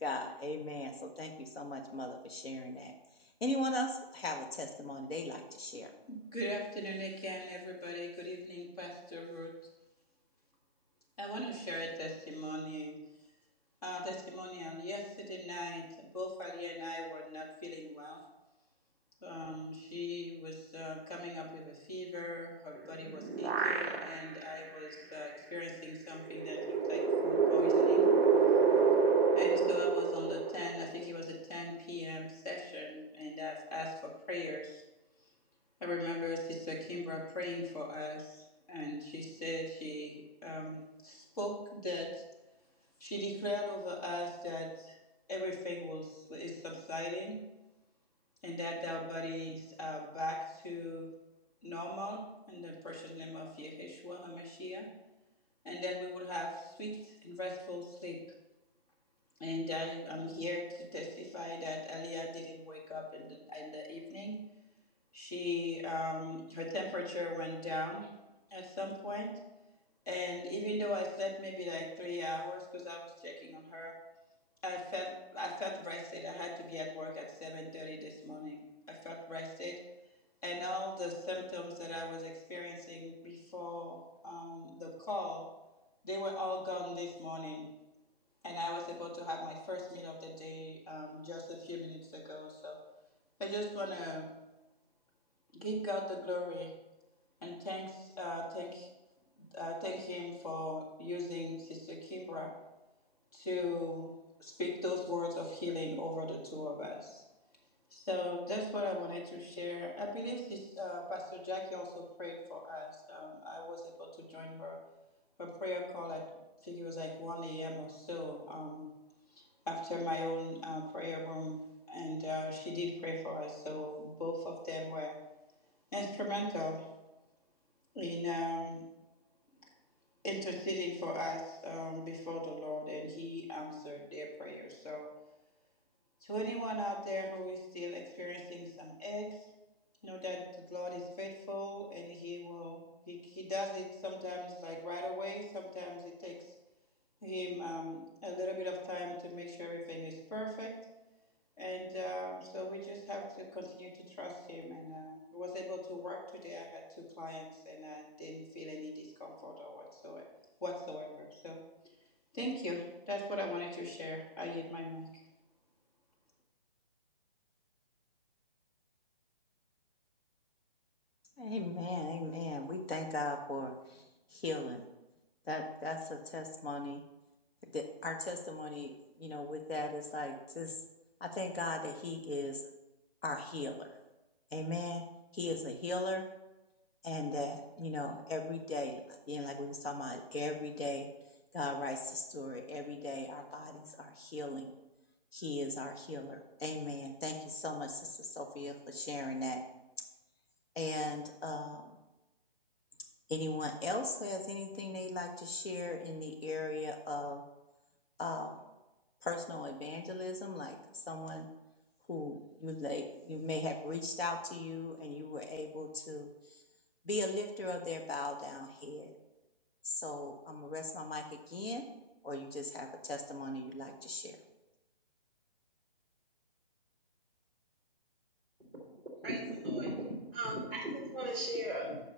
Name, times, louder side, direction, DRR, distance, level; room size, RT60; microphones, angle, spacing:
voice 1, 0.0-2.9 3.4-5.9 171.4-174.0 174.3-174.8 175.5-177.0 177.6-180.7 181.2-182.6 183.2-183.9 184.5-185.0 185.3-186.2 187.0-191.1 191.5-194.7 195.3-199.6 200.8-202.0 203.3-207.4 208.2-208.6 209.2-211.5 212.1-216.6 217.0-219.1 219.8-221.8 222.2-224.4, left 2 dB, 75° left, 4 dB, 1.2 m, -38 dB
voice 2, 6.1-9.5 11.2-13.0 13.8-18.2 19.2-28.1 29.3-34.8 35.8-42.2 43.0-45.0 45.3-47.4 48.4-51.1 51.6-54.9 55.6-58.2 59.4-64.4 65.1-68.1 68.5-69.4 70.1-73.9 74.6-79.8 80.4-85.5 86.0-87.7 88.4-92.8 93.4-94.3 95.5-96.7 97.4-98.9 99.4-102.5 103.3-107.2 107.9-114.8 115.4-116.2 116.6-118.9 119.3-121.6 121.9-125.2 125.9-126.9 127.9-128.8 130.2-135.1 136.2-139.5 140.0-146.5 147.2-150.8 151.6-160.2 160.6-161.6 162.3-165.1, left 1 dB, 40° left, -1 dB, 2.0 m, -40 dB
sound 1, 22.8-24.4 24.9-25.0 26.2-31.0, right 5 dB, 10° right, 0.7 m, -28 dB
voice 3, 229.2-229.9 230.3-232.0, right 1 dB, 5° left, -11 dB, 1.2 m, -36 dB
6.5 x 5.4 x 6.5 m, 1.0 s
hypercardioid pair, 165°, 30 cm